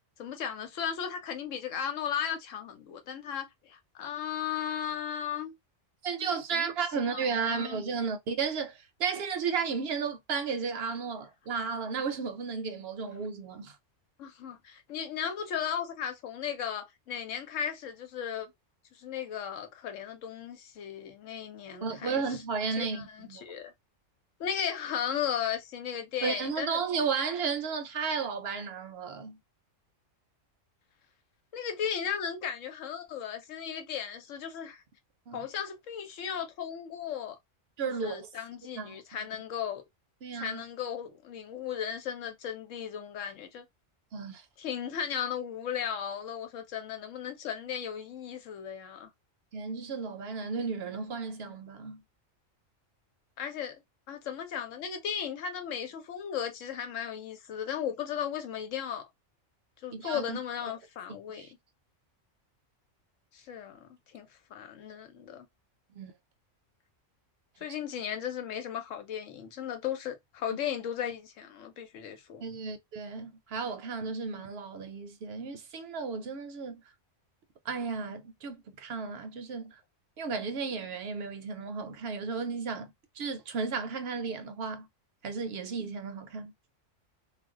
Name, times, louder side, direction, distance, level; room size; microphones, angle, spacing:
voice 1, 0.2-5.5 6.2-6.7 7.0-7.8 14.2-18.5 18.9-22.4 22.7-23.7 24.4-26.8 31.5-34.8 35.3-37.4 37.8-39.8 40.3-43.6 44.6-49.1 53.4-53.8 54.1-59.1 59.8-61.5 63.3-65.5 67.6-72.4, left 8 dB, 90° left, 1.1 m, -36 dB
voice 2, 6.0-13.7 21.8-23.4 26.2-29.4 35.3-35.4 37.8-38.3 38.8-39.0 40.2-40.6 44.1-44.4 49.5-52.0 59.9-60.4 61.3-61.5 66.0-66.1 72.4-76.8 77.7-79.8 80.2-84.9 85.2-86.5, right 5 dB, 65° right, 0.7 m, -34 dB
2.3 x 2.1 x 3.6 m
omnidirectional pair, 1.3 m